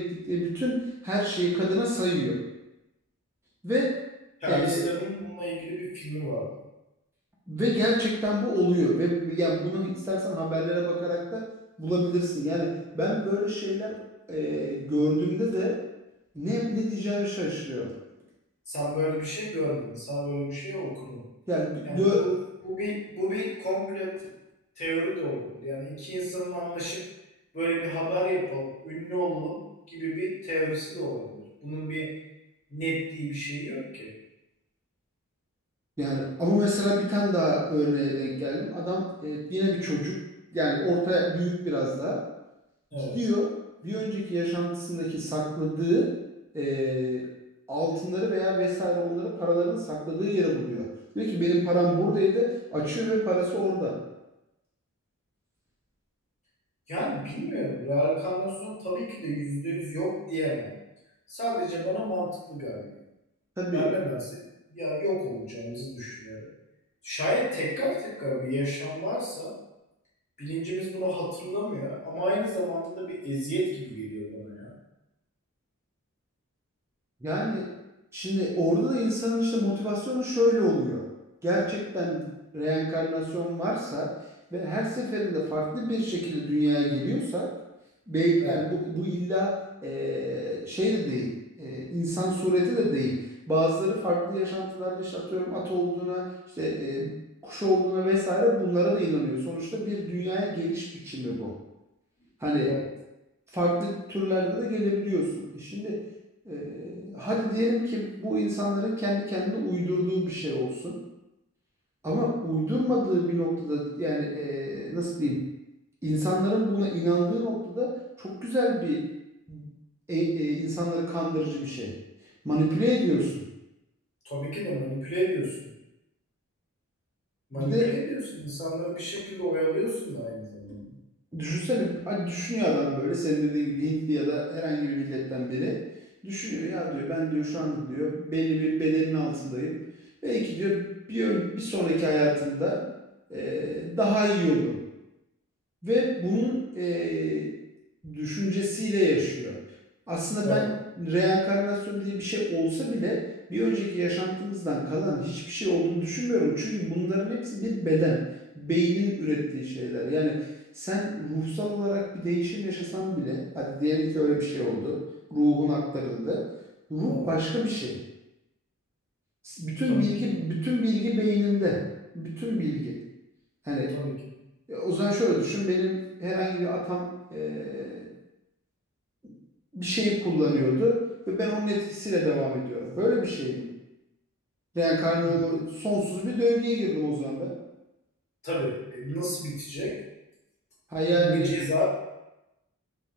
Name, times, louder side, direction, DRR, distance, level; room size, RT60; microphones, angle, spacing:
voice 1, 0.0-2.4 3.6-4.0 4.5-4.8 7.5-11.4 11.8-14.0 14.3-15.8 16.3-17.9 21.5-22.3 36.0-40.2 40.5-42.2 42.9-43.5 43.8-46.1 46.5-47.3 47.7-50.9 51.1-54.0 63.6-63.9 77.2-77.7 78.1-81.0 81.4-84.1 84.5-87.5 88.1-89.6 89.8-91.3 91.6-96.3 96.6-97.1 97.4-101.5 102.4-102.7 103.5-106.0 106.5-111.0 112.0-115.4 116.0-119.1 119.5-119.7 120.1-121.9 122.4-123.3 127.5-127.9 131.3-135.8 136.2-139.8 140.2-142.9 143.3-144.8 145.8-147.5 148.0-149.6 150.1-150.7 151.0-153.2 153.5-158.2 158.5-160.5 160.7-165.0 165.3-166.4 166.9-168.0 169.4-171.8 172.1-173.0 173.7-173.9 174.7-178.1 179.2-179.3 179.7-183.7 184.7-187.5 190.9-191.5, equal, 10° right, -5 dB, 0.4 m, -27 dB
voice 2, 4.4-6.6 18.7-21.2 21.8-22.3 22.6-24.1 24.8-27.0 27.5-29.6 29.9-32.2 32.7-34.1 42.9-43.2 56.9-60.7 61.3-63.0 63.7-64.4 64.7-66.5 67.0-69.5 70.4-74.7 88.4-88.6 102.7-102.9 124.2-125.7 127.5-131.0 150.4-150.7 167.1-167.3 169.9-170.4 173.9-174.1 185.2-185.4 188.4-189.9 191.1-191.8, equal, 30° left, -8 dB, 1.0 m, -31 dB
3.1 x 2.0 x 2.5 m, 0.92 s
head